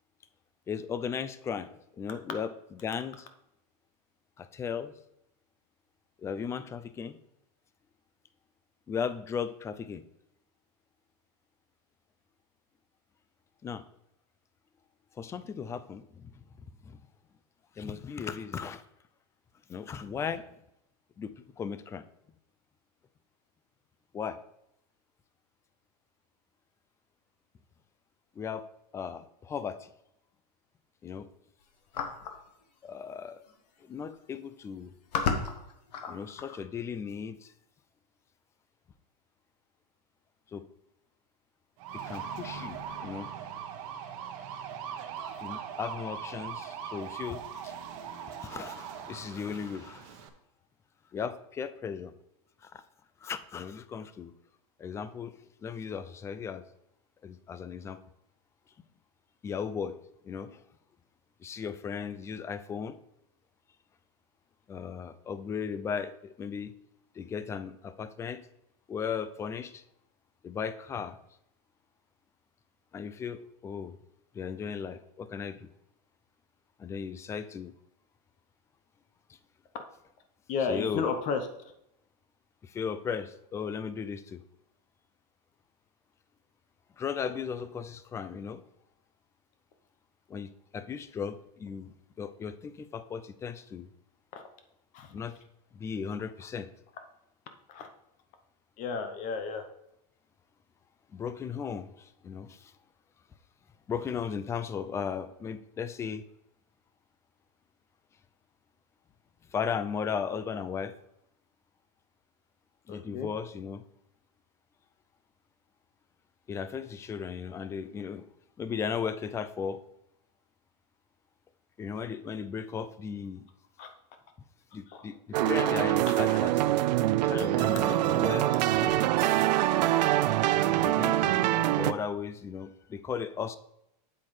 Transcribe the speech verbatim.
There's organized crime. You know, we have gangs, cartels, we have human trafficking, we have drug trafficking. Now, for something to happen, there must be a reason. You know, why do people commit crime? Why? We have uh, poverty. You know, not able to, you know, such your daily needs, so it can push you. You know, you have no options, so you feel this is the only way. We have peer pressure. You know, this comes to example. Let me use our society as as an example. Yahoo boys. You know, you see your friends use iPhone, uh, upgrade, they buy maybe they get an apartment well furnished, they buy cars, and you feel, oh, they're enjoying life. What can I do? And then you decide to Yeah, say, you feel oh, oppressed. you feel oppressed. Oh, let me do this too. Drug abuse also causes crime. You know, when you abuse drug, you your, your thinking faculty tends to not be a hundred percent. Yeah, yeah, yeah. Broken homes. You know, broken homes in terms of uh, maybe let's say father and mother, husband and wife, they Okay. divorce. You know, it affects the children. You know, and they, you know, maybe they're not well catered for. You know, when they, when they break up, the the, the, the parents are in distracted instead of trying to support them. They, they, they, they think of other ways. You know, they call it us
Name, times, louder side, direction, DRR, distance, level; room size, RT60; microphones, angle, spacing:
voice 1, 0.7-1.7 2.0-3.3 4.4-4.9 6.2-7.2 8.9-10.0 13.6-13.8 15.2-17.0 17.8-18.8 19.7-20.4 21.2-22.0 24.1-24.4 28.4-29.9 31.0-31.3 32.8-33.4 33.9-34.9 36.1-37.5 40.5-40.7 41.9-43.3 45.4-47.7 48.4-50.2 51.1-52.1 52.6-52.8 53.2-54.3 54.8-56.6 57.2-58.0 59.4-60.0 60.2-60.6 61.4-63.0 64.7-66.7 67.1-68.4 68.9-69.8 70.4-71.2 72.9-74.0 74.3-75.7 76.8-77.7 79.3-79.4 80.7-81.1 82.6-84.4 87.0-88.6 90.3-93.9 95.1-95.4 95.7-96.7 101.1-102.7 103.9-106.2 109.5-111.0 112.9-113.8 116.5-118.3 118.6-119.8 121.8-123.5 124.7-126.8 127.1-128.9 130.8-133.6, left 6 dB, 15° left, 13 dB, 0.3 m, -36 dB
sound 1, 31.9-32.4 33.5-33.6 33.8-34.2 34.8-36.6, left 5 dB, 80° left, 1.4 m, -32 dB
sound 2, 41.8-50.3, right 8 dB, 55° right, 1.1 m, -40 dB
voice 2, 80.5-81.4 94.3-94.4 94.9-95.1 97.7-97.9 98.8-99.6 112.9-113.3 123.8-123.9 124.9-125.1 125.6-125.7 126.2-126.4, left 5 dB, 40° left, 7 dB, 0.8 m, -33 dB
sound 3, 125.3-131.9, right 14 dB, 80° right, 0.4 m, -25 dB
8.4 x 7.7 x 3.2 m, 0.83 s
supercardioid pair, 135°, 21 cm